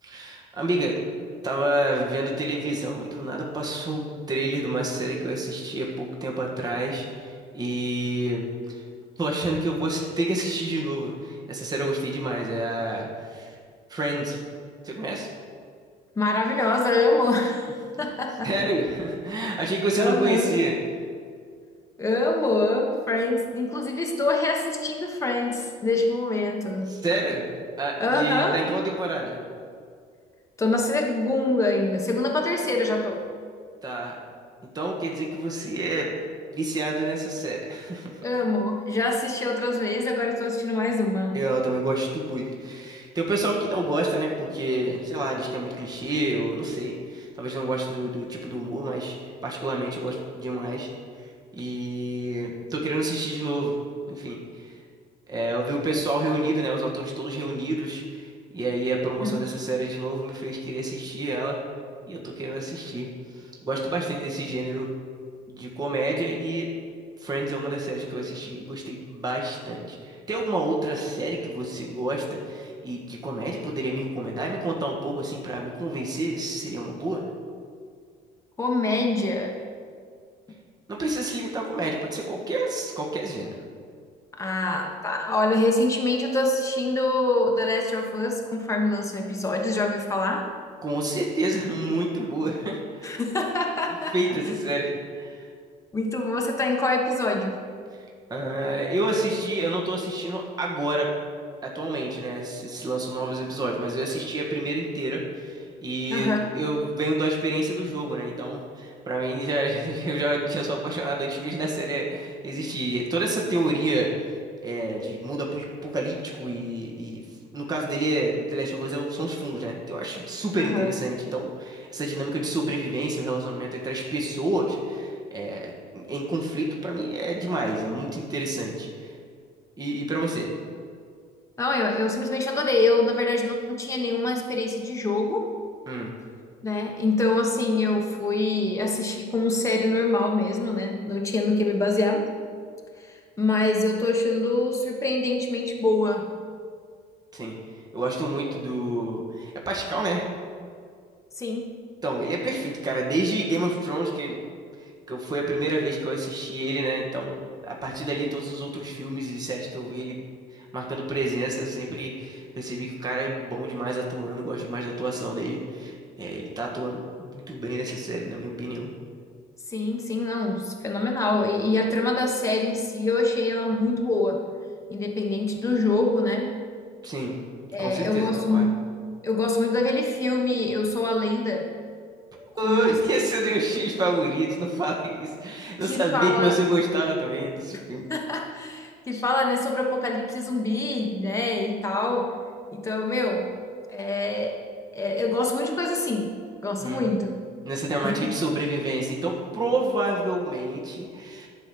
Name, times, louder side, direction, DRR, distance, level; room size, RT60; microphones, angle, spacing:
voice 1, 0.0-0.9 1.4-8.8 9.2-13.5 13.9-14.4 14.8-15.3 18.4-20.7 26.9-27.4 27.8-29.4 33.8-34.2 34.7-36.1 36.5-38.2 41.3-49.1 49.4-50.9 51.2-53.8 54.1-54.8 55.3-61.6 62.1-64.9 65.5-66.7 67.2-77.2 80.9-83.5 90.8-93.2 94.1-95.5 97.9-98.0 98.3-101.1 101.6-117.2 117.5-129.2 129.8-130.5 135.9-136.1 147.3-150.3 152.0-154.4 154.8-160.2 160.5-168.9 177.0-177.4 177.8-178.7 182.6-188.0 196.8-197.0 197.6-201.5, right 1 dB, 25° right, -1 dB, 1.5 m, -28 dB
voice 2, 16.2-17.7 18.0-18.5 20.0-20.5 22.0-27.0 28.0-28.6 30.6-33.2 38.2-41.4 59.2-59.5 78.6-79.6 84.3-90.5 93.0-94.1 95.9-97.6 106.1-106.5 120.6-121.0 131.6-135.5 136.6-142.3 143.0-146.3 151.4-151.7 169.7-174.4 174.9-176.6 177.7-178.8 179.2-181.7 182.6-183.0 185.8-186.6 187.7-187.8 188.1-192.3 192.7-193.5 193.9-194.6 194.9-196.3 196.6-197.3 197.9-198.3, left 2 dB, 15° left, 1 dB, 1.2 m, -25 dB
11.0 x 4.0 x 7.7 m, 2.1 s
cardioid pair, 110°, 17 cm